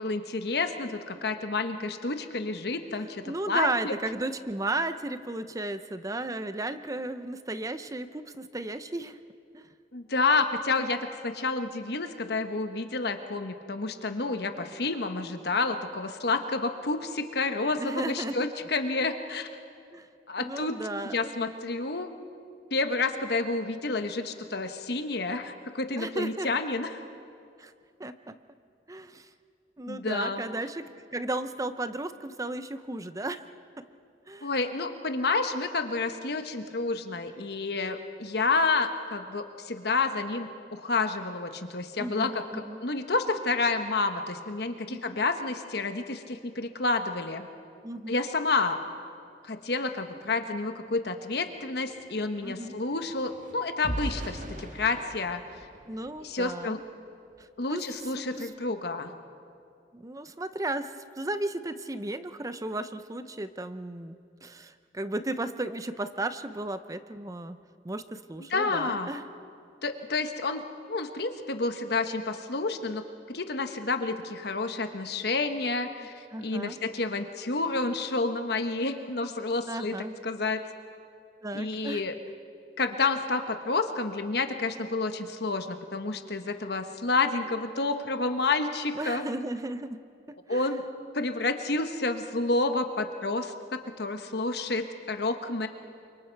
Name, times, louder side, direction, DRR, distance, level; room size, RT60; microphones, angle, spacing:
voice 1, 0.0-4.0 9.9-19.5 20.3-20.8 21.1-22.1 22.7-26.9 29.9-30.4 34.4-47.5 48.1-48.8 49.4-55.4 56.2-56.8 57.6-59.1 68.5-69.1 69.8-70.6 70.9-79.9 80.2-80.6 81.5-82.2 82.8-89.3 90.5-90.8 91.1-95.7, left 3 dB, 65° left, 7 dB, 1.2 m, -29 dB
voice 2, 3.3-9.2 9.5-9.7 17.8-18.5 19.9-20.1 20.4-21.3 26.0-26.5 27.6-27.7 28.0-28.4 28.9-29.3 29.8-30.9 31.1-33.4 34.3-34.5 42.0-42.8 44.9-45.2 47.8-48.2 52.4-52.8 55.9-56.8 57.4-57.8 58.4-58.5 59.9-67.6 67.8-69.2 76.3-76.8 79.7-80.1 81.4-82.0 88.9-90.0 90.3-90.7, right 2 dB, 20° right, 11 dB, 0.6 m, -34 dB
sound 1, 50.9-51.0 51.3-56.7 57.3-57.5 57.8-58.1, right 1 dB, 45° right, 1.7 m, -40 dB
28.5 x 24.5 x 4.6 m, 2.4 s
head